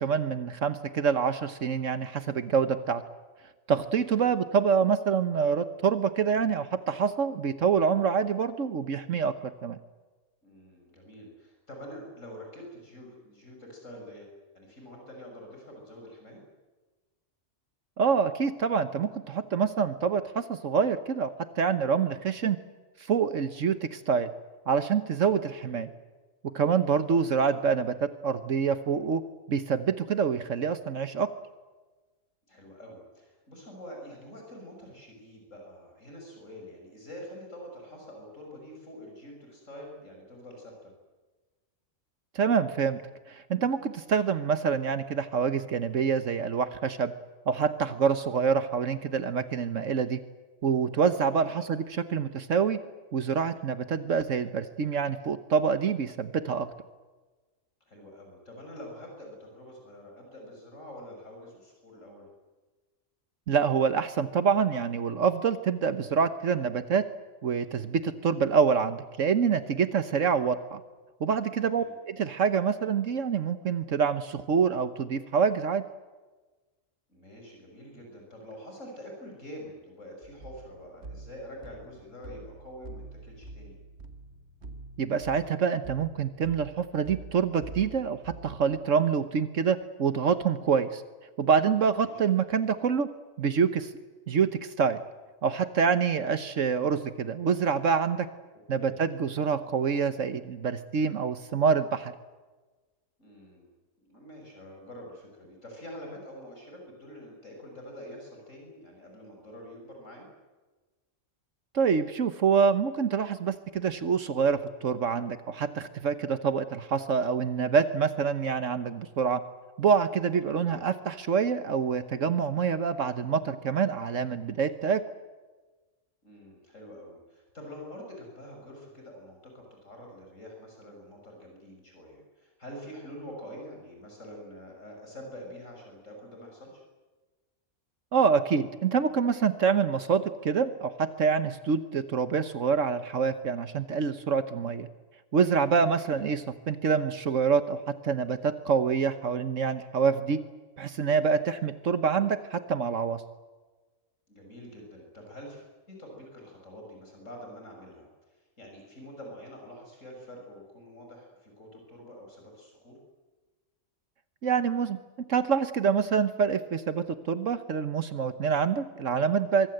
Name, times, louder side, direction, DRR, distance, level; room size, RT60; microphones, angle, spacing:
voice 1, 0.0-3.0 3.7-9.3 9.6-9.8 18.0-21.3 21.6-22.6 23.1-24.3 24.7-25.9 26.5-29.2 29.5-31.3 42.3-43.0 43.3-47.1 47.5-50.2 50.6-52.8 53.1-56.7 63.5-67.0 67.4-70.8 71.2-75.8 85.0-91.0 91.4-93.1 93.4-93.9 94.3-95.0 95.4-98.3 98.7-102.1 111.7-119.4 119.8-125.0 138.1-144.9 145.3-150.4 150.8-153.2 164.4-165.0 165.3-169.7, right 6 dB, 75° right, 10 dB, 1.5 m, -26 dB
voice 2, 10.4-14.3 14.5-16.4 25.6-25.8 32.5-40.9 51.2-51.6 57.9-62.3 71.8-71.9 77.1-83.8 91.9-92.2 98.8-99.0 103.2-103.7 104.0-110.3 120.6-120.9 126.2-136.8 146.1-146.3 154.3-163.0, equal, 75° left, 1 dB, 6.9 m, -46 dB
sound 1, 80.2-88.7, right 3 dB, 55° right, 2.1 m, -46 dB
24.0 x 24.0 x 7.9 m, 1.3 s
omnidirectional pair, 1.3 m